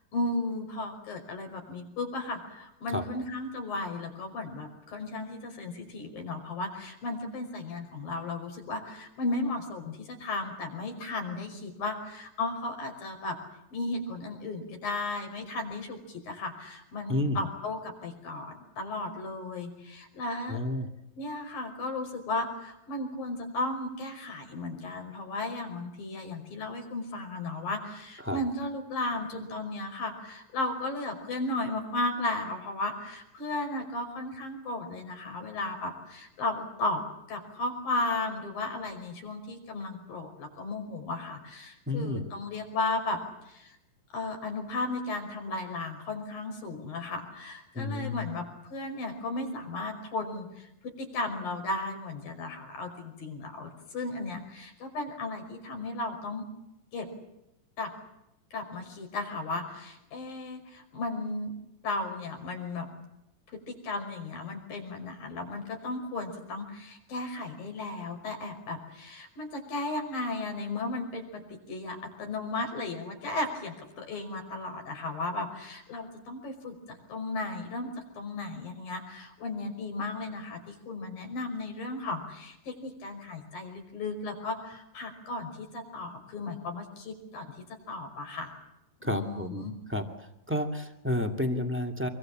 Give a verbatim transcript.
อืม พอเกิดอะไรแบบนี้ปุ๊บอะค่ะ มันคครับ ่อนข้างจะไว แล้วก็เหมือนแบบค่อนข้างที่จะ เซนซิทิฟ เลยเนาะ เพราะว่ามันก็เป็นสายงานของเรา เรารู้สึกว่า มันไม่เหมาะสมที่จะทำ แต่ไม่ทันได้คิดว่า อ๋อ เขาอาจจะแบบมีเหตุผลอันอื่นก็ได้ ไม่ทันได้ฉุกคิดอะค่ะ มันอืม ตอบโต้กลับไปก่อนตลอดเลย และอ๋อ เนี่ยค่ะ ก็รู้สึกว่า มันควรจะต้องแก้ไขเหมือนกัน เพราะว่าอย่างบางทีอะ อย่างที่เล่าให้คุณฟังอะเนาะว่า ครับ มันก็ลุกลามจนตอนเนี้ยค่ะ เราก็เหลือเพื่อนน้อยมาก ๆ แล้ว เพราะว่าเพื่อนน่ะก็ค่อนข้างโกรธเลยนะคะ เวลาแบบเราตอบกลับข้อความ หรือว่าอะไรในช่วงที่กำลังโกรธแล้วก็โมโหอะค่ะ อืคือม ต้องเรียกว่าแบบ เอ่อ อานุภาพในการทำลายล้างค่อนข้างสูงอะค่ะ อก็เลยเหมือนืม แบบเพื่อนเนี่ยก็ไม่สามารถทนพฤติกรรมเราได้เหมือนกันอะค่ะ เอาจริง ๆ แล้ว ซึ่งอันเนี้ยก็เป็นอะไรที่ทำให้เราต้องเก็บกลับ กลับมาคิดอะค่ะว่า เอ๊ มัน เราเนี่ยมันแบบพฤติกรรมอย่างเงี้ย มันเป็นมานาน แล้วมันก็ต้อง ควรจะต้องแก้ไขได้แล้ว แต่แอบแบบ มันจะแก้ยังไงอะ ในเมื่อมันเป็นปฏิกิริยาอัตโนมัติ ไรอย่างเงี้ย มันก็แอบเถียงกับตัวเองมาตลอดอะค่ะว่าแบบเราจะต้องไปฝึกจากตรงไหน เริ่มจากตรงไหน อย่างเงี้ย วันเนี้ยดีมากเลยนะคะที่คุณมาแนะนำในเรื่องของเทคนิคการหายใจลึก ๆ แล้วก็พักก่อนที่จะตอบ คือหมายความว่าคิดก่อนที่จะตอบอะค่ะ ครอืับผม อฮึ ครับ ก็ เอ่อ เป็นกำลัง ใจ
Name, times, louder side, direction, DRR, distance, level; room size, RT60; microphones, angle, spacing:
voice 1, 0.1-13.4 13.7-20.6 21.2-37.0 37.3-43.2 43.4-43.8 44.1-56.5 56.9-57.1 57.8-57.9 58.5-61.5 61.8-62.9 63.7-77.9 78.2-88.5 89.0-89.8, left 2 dB, 70° left, 4 dB, 7.2 m, -35 dB
voice 2, 17.1-17.4 20.5-20.9 28.2-28.4 41.9-42.3 47.7-48.3 89.0-90.0 90.5-92.1, left 1 dB, 5° right, 4 dB, 1.2 m, -30 dB
26.5 x 23.5 x 7.6 m, 0.88 s
omnidirectional pair, 4.1 m